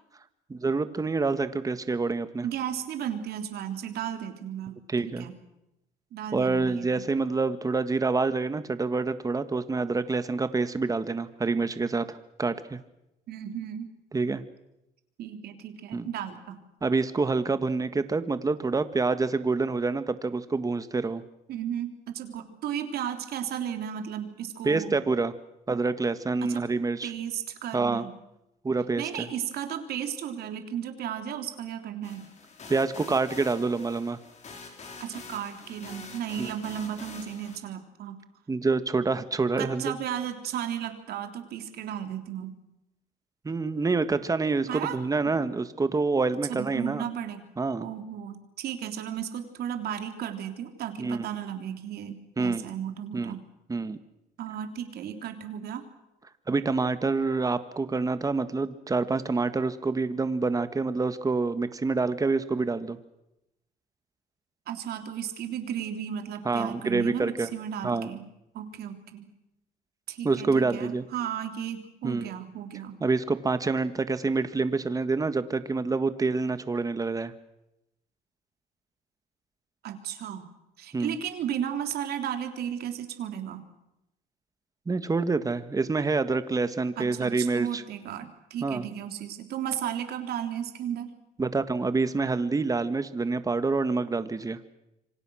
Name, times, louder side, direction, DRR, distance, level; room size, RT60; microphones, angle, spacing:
voice 1, 0.5-2.5 4.9-5.2 6.3-12.8 14.1-14.4 15.9-16.1 16.8-21.2 24.6-25.3 25.7-27.1 27.7-28.0 28.6-29.3 32.7-34.2 36.4-36.5 38.5-39.9 43.4-47.0 47.6-47.9 51.0-51.3 52.4-52.7 53.1-53.3 53.7-54.0 56.5-63.0 66.4-67.5 67.8-68.1 70.2-71.0 72.0-72.3 73.0-77.3 80.9-81.2 84.9-87.8 88.6-88.8 91.4-94.6, right 3 dB, 20° right, 11 dB, 1.7 m, -27 dB
voice 2, 2.4-4.8 5.2-5.4 6.1-7.0 13.3-13.9 15.2-16.6 21.5-25.0 26.4-26.6 27.0-28.1 29.0-32.3 35.0-38.2 39.6-42.5 44.7-45.0 46.5-47.4 47.8-53.4 54.4-55.8 64.7-68.2 68.5-69.3 70.1-73.0 79.8-80.5 80.8-83.6 87.0-91.1, right 9 dB, 70° right, 6 dB, 3.5 m, -34 dB
sound 1, 32.0-37.6, left 4 dB, 40° left, 4.6 m, -45 dB
27.0 x 25.0 x 6.4 m, 0.89 s
cardioid pair, 110°, 17 cm